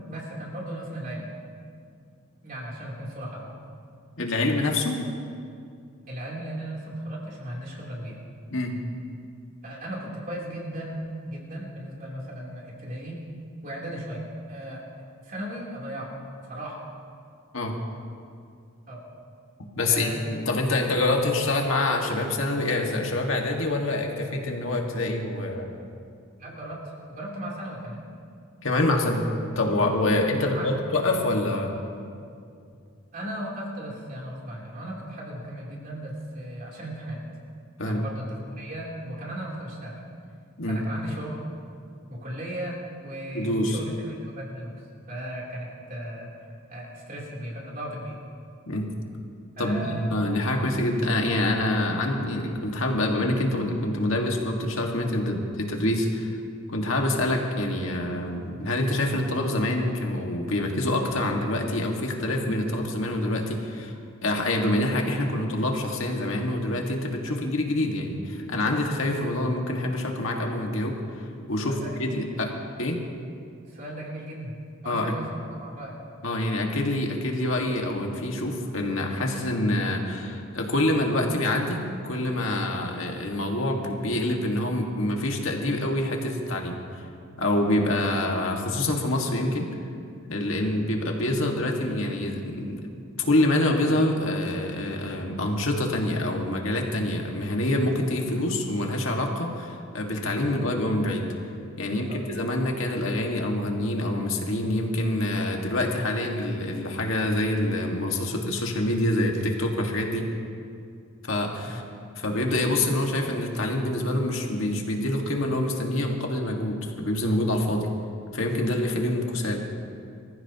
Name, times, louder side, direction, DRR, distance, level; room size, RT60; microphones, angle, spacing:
voice 1, 0.1-1.3 2.4-3.6 6.1-8.2 9.6-13.2 13.6-14.9 15.2-16.8 18.9-19.0 19.9-20.3 26.4-28.0 30.4-30.8 33.1-37.2 37.8-40.0 40.7-41.4 42.1-44.8 45.1-46.3 46.7-48.2 49.6-50.5 67.3-67.4 71.6-72.4 73.7-74.6 74.8-75.3 75.6-76.0 100.4-100.7 101.9-102.2 111.7-111.8, right 1 dB, 40° right, -4 dB, 3.4 m, -36 dB
voice 2, 4.2-5.0 8.5-8.7 17.5-17.7 19.7-25.7 28.6-29.2 29.6-31.7 37.8-38.0 40.6-40.8 43.3-43.8 48.7-48.9 49.6-56.3 56.7-63.9 64.2-72.5 72.8-73.0 74.9-75.1 76.2-86.8 87.4-89.7 90.3-92.8 93.1-101.2 101.8-110.3 111.2-111.8 112.2-117.9 118.3-119.6, left 1 dB, 70° left, 1 dB, 1.9 m, -26 dB
25.0 x 14.5 x 3.0 m, 2.4 s
head